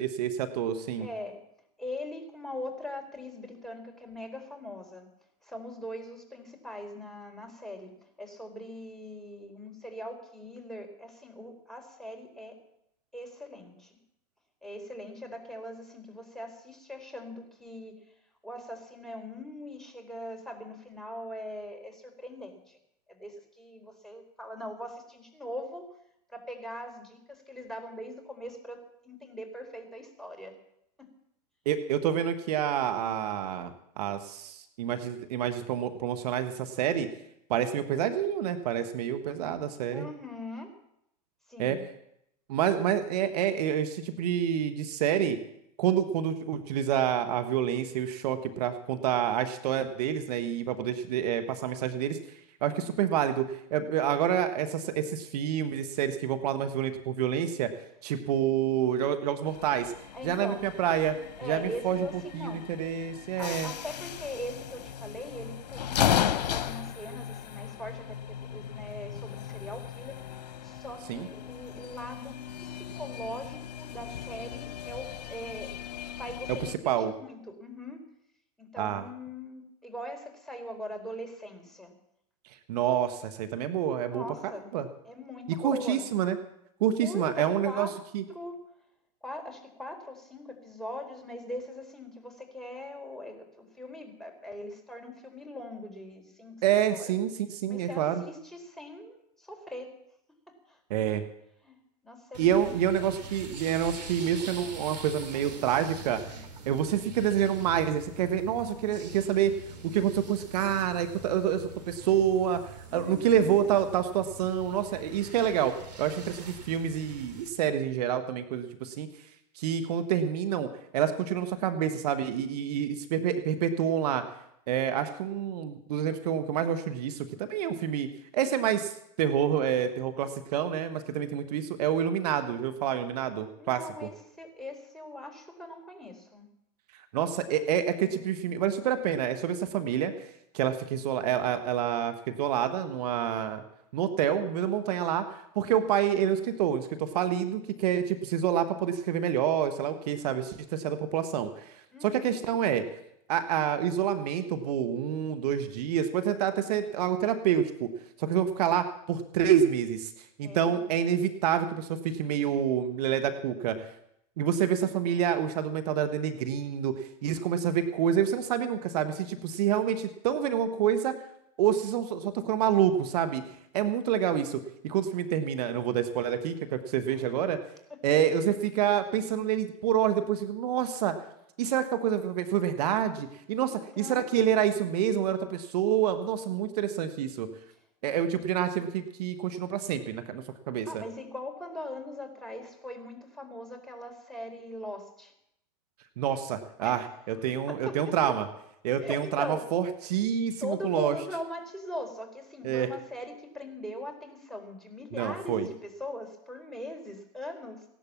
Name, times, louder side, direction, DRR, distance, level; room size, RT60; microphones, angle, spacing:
voice 1, 0.0-1.1 31.7-37.1 37.5-40.1 41.6-41.8 42.5-45.4 45.8-52.2 52.6-57.7 58.0-59.9 60.2-61.2 61.4-62.1 62.3-63.7 71.1-71.3 76.5-76.6 76.9-77.1 78.8-79.0 82.7-84.9 85.6-86.4 86.8-87.9 88.1-88.2 96.6-98.2 100.9-101.2 102.4-109.5 109.8-112.6 112.9-119.1 119.6-120.7 120.9-124.2 124.7-128.1 128.3-128.9 129.2-133.8 137.1-140.3 140.5-143.6 143.9-151.7 152.0-152.9 153.3-157.9 158.2-160.1 160.4-163.9 164.4-171.1 171.6-173.4 173.7-177.6 178.0-181.2 181.6-187.5 188.0-191.0 196.2-198.5 198.8-201.2 202.6-202.9 205.1-205.7, right 9 dB, 70° right, 8 dB, 1.6 m, -28 dB
voice 2, 1.0-1.4 1.8-5.1 5.4-12.6 13.1-14.0 14.6-18.0 18.4-22.8 23.1-25.9 26.3-28.8 29.0-30.5 31.0-31.1 39.9-40.7 41.5-41.8 60.1-60.7 61.4-62.6 63.4-70.3 70.6-75.7 76.0-78.0 78.6-81.9 84.1-84.7 85.1-86.1 87.0-87.9 88.3-88.5 89.2-97.1 97.7-99.9 100.5-100.8 101.6-103.1 112.9-113.7 133.6-136.5 151.9-152.4 160.4-160.9 177.1-177.3 177.9-178.0 183.6-184.6 190.9-195.3 196.8-197.0 197.7-198.1 199.0-199.7 200.6-207.8, left 1 dB, ahead, 2 dB, 3.9 m, -41 dB
sound 1, 59.5-76.8, left 10 dB, 80° left, 0.9 m, -35 dB
sound 2, 102.3-117.5, right 3 dB, 90° right, 3.0 m, -44 dB
17.0 x 11.5 x 7.4 m, 0.76 s
hypercardioid pair, 105°, 21 cm